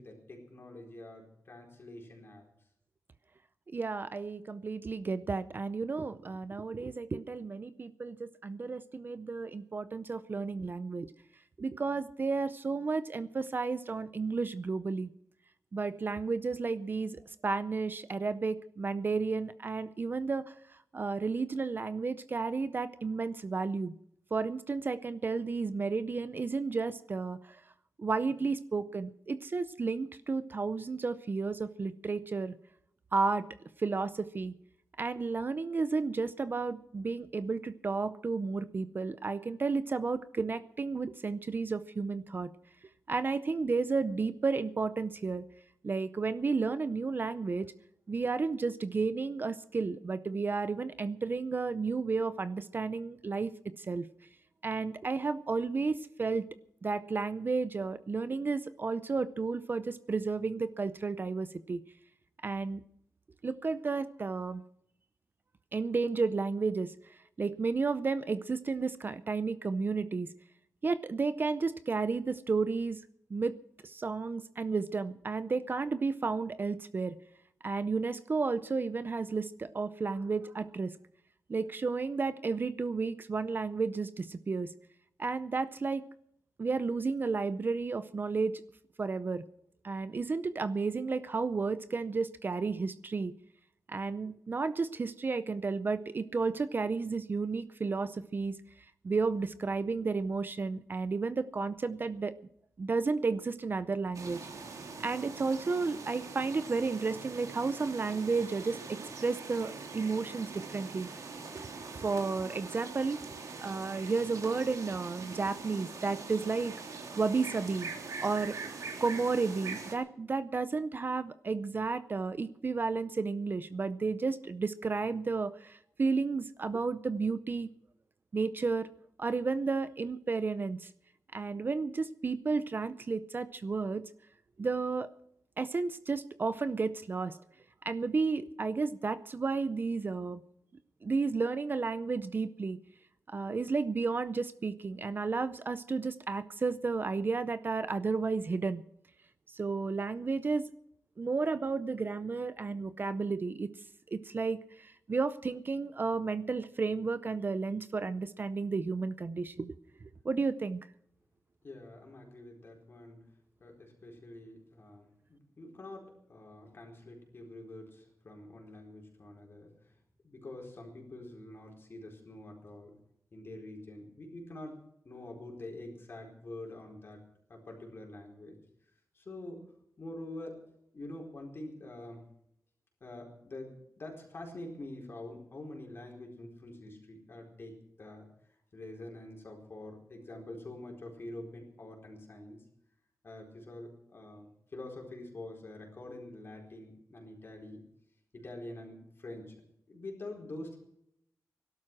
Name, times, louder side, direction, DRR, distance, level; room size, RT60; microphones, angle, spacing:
voice 1, 0.0-2.4 161.6-163.2 163.6-169.9 170.2-173.0 173.3-174.8 175.0-177.2 177.5-178.6 179.1-179.7 180.0-180.6 180.9-182.2 183.0-188.2 188.7-192.6 193.2-197.8 198.3-199.5 199.9-200.8, left 1 dB, 45° left, 1 dB, 4.4 m, -46 dB
voice 2, 3.7-11.1 11.6-15.1 15.7-23.9 24.3-27.6 28.0-32.5 33.1-33.4 33.8-34.5 35.0-42.5 43.1-45.4 45.8-47.7 48.1-53.5 53.8-54.1 54.6-56.4 56.8-61.8 62.4-62.8 63.4-64.6 65.7-70.3 70.8-73.0 73.3-73.6 73.8-77.2 77.6-80.9 81.5-84.7 85.2-86.0 86.6-88.6 89.0-89.4 89.8-93.3 93.9-98.6 99.0-102.3 102.8-104.6 105.0-111.1 111.5-111.7 111.9-113.2 113.6-116.7 117.2-117.9 118.2-118.6 119.0-127.7 128.3-128.9 129.2-130.9 131.3-134.0 134.6-135.1 135.6-137.4 137.9-140.4 141.0-142.8 143.3-148.8 149.5-150.7 151.2-153.7 154.1-159.7 160.0-160.8, right 4 dB, 40° right, 13 dB, 0.5 m, -32 dB
sound 1, 104.1-119.9, right 4 dB, 80° right, 2.9 m, -43 dB
18.0 x 12.0 x 6.1 m, 0.75 s
wide cardioid pair, 180°, 6 cm